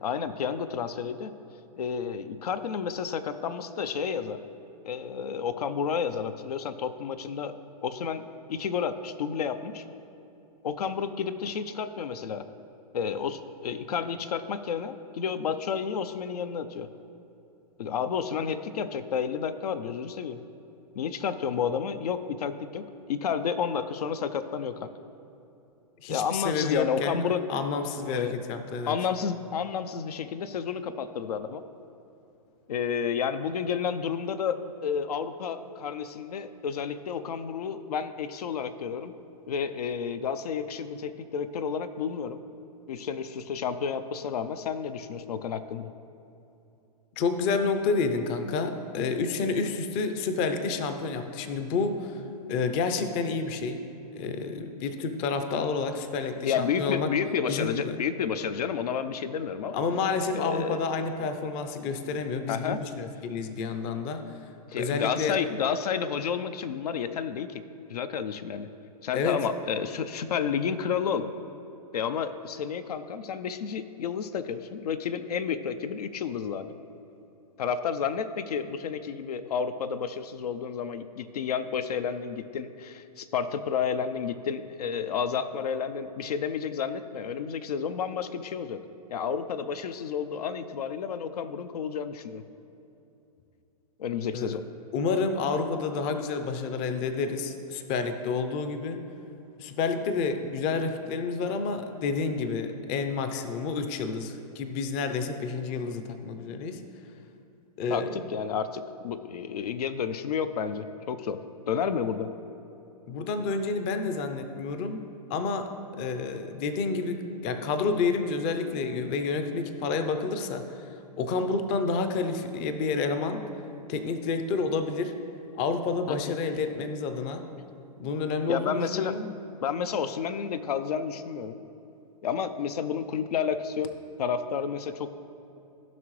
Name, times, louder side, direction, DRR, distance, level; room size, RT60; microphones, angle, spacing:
voice 1, 0.0-1.3 1.8-4.4 4.8-7.6 7.8-8.2 8.5-9.8 10.6-12.5 12.9-16.9 17.8-20.4 20.9-24.9 26.1-27.4 28.1-28.4 28.9-31.6 32.7-39.1 39.5-42.4 42.9-45.9 56.5-59.8 60.3-60.8 62.5-62.8 64.7-67.6 67.9-68.7 69.0-71.2 71.9-76.7 77.6-88.8 89.1-92.4 94.0-94.6 107.9-112.3 126.1-126.4 128.5-129.1 129.6-131.6 132.2-133.9 134.2-135.1, left 7 dB, 75° left, 11 dB, 0.5 m, -31 dB
voice 2, 26.0-27.2 27.5-28.9 47.2-52.2 52.5-53.8 54.1-57.1 57.5-58.0 59.7-64.4 64.8-65.4 69.1-69.4 94.3-94.6 94.9-99.0 99.6-106.8 107.8-108.2 113.1-115.0 115.3-115.7 116.0-120.9 121.2-123.4 123.9-125.1 125.5-127.4 128.0-129.2, left 4 dB, 25° left, 8 dB, 0.5 m, -29 dB
15.0 x 5.9 x 3.1 m, 2.8 s
hypercardioid pair, 145°, 20 cm